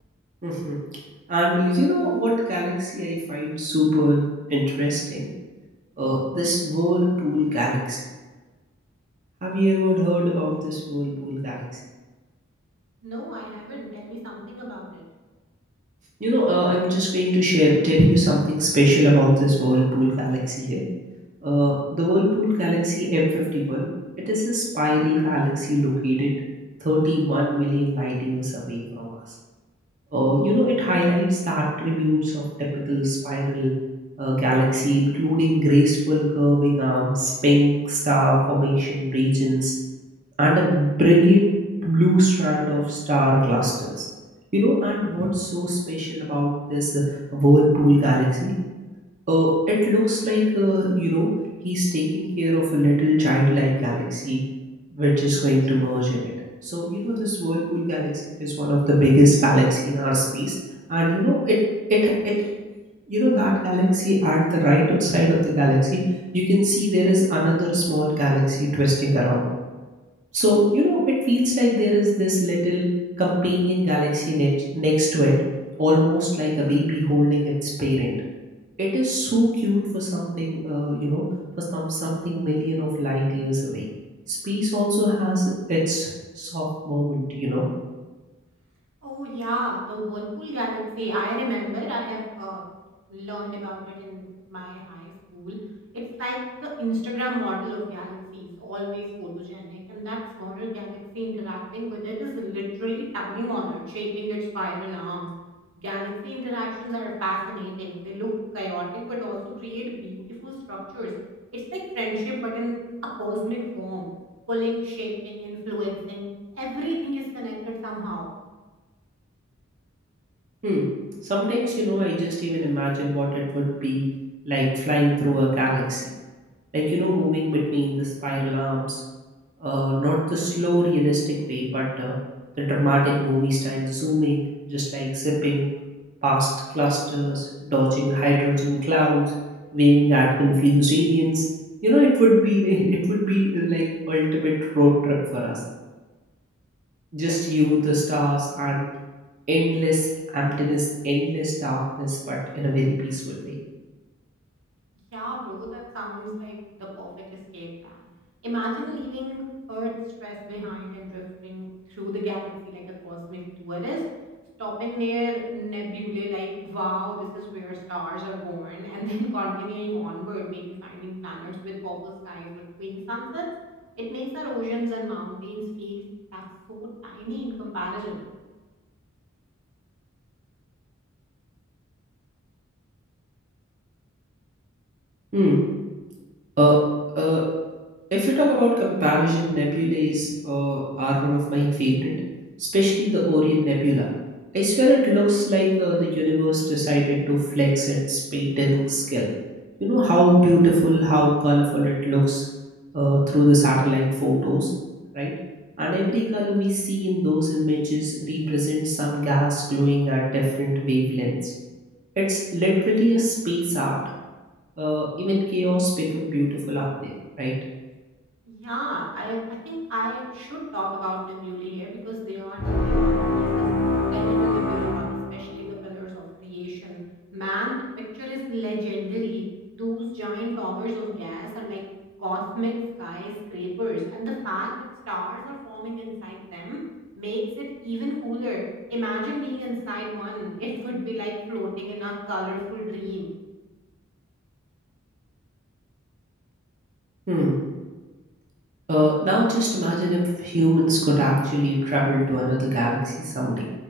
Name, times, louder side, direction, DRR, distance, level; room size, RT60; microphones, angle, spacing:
voice 1, 0.4-0.8 1.3-5.3 6.0-8.0 9.4-11.6 16.2-20.8 21.4-23.9 24.3-26.3 26.8-29.1 30.1-32.4 32.7-33.7 34.2-39.7 40.4-41.5 41.8-44.1 44.5-47.0 47.3-48.5 49.3-51.3 51.6-54.4 54.9-56.3 56.6-58.1 58.4-60.5 60.9-61.6 61.9-62.3 63.1-66.0 66.3-69.4 70.3-71.0 71.2-72.9 73.2-75.3 75.8-78.1 78.8-81.2 81.7-83.9 84.3-86.1 86.4-87.6 120.6-120.8 121.3-124.0 124.4-126.0 126.7-129.0 129.6-132.2 132.6-135.7 136.2-139.2 139.7-141.4 141.8-145.6 147.1-148.8 149.5-153.6 185.3-185.6 186.6-186.8 187.2-187.4 188.1-192.1 192.6-194.1 194.5-199.3 199.8-202.4 202.9-204.7 205.1-205.3 205.8-211.5 212.2-214.0 214.8-217.5 247.3-247.6 248.9-253.6, equal, 40° right, -3 dB, 0.6 m, -21 dB
voice 2, 13.0-15.0 89.0-92.6 93.1-94.2 94.5-95.6 95.9-96.4 96.8-105.3 105.8-111.1 111.5-112.7 113.2-114.1 114.5-116.3 116.6-118.3 155.1-157.1 157.5-158.1 158.4-159.4 159.7-159.9 160.2-164.0 164.6-173.5 174.0-176.0 176.3-176.4 176.7-178.3 218.4-223.7 224.1-227.0 227.3-227.9 228.2-229.4 229.7-231.8 232.2-232.7 233.0-236.8 237.2-238.6 238.9-243.3, equal, 70° right, -2 dB, 0.8 m, -31 dB
sound 1, 222.6-225.9, left 2 dB, 45° left, 0.6 m, -24 dB
4.4 x 2.7 x 2.3 m, 1.2 s
head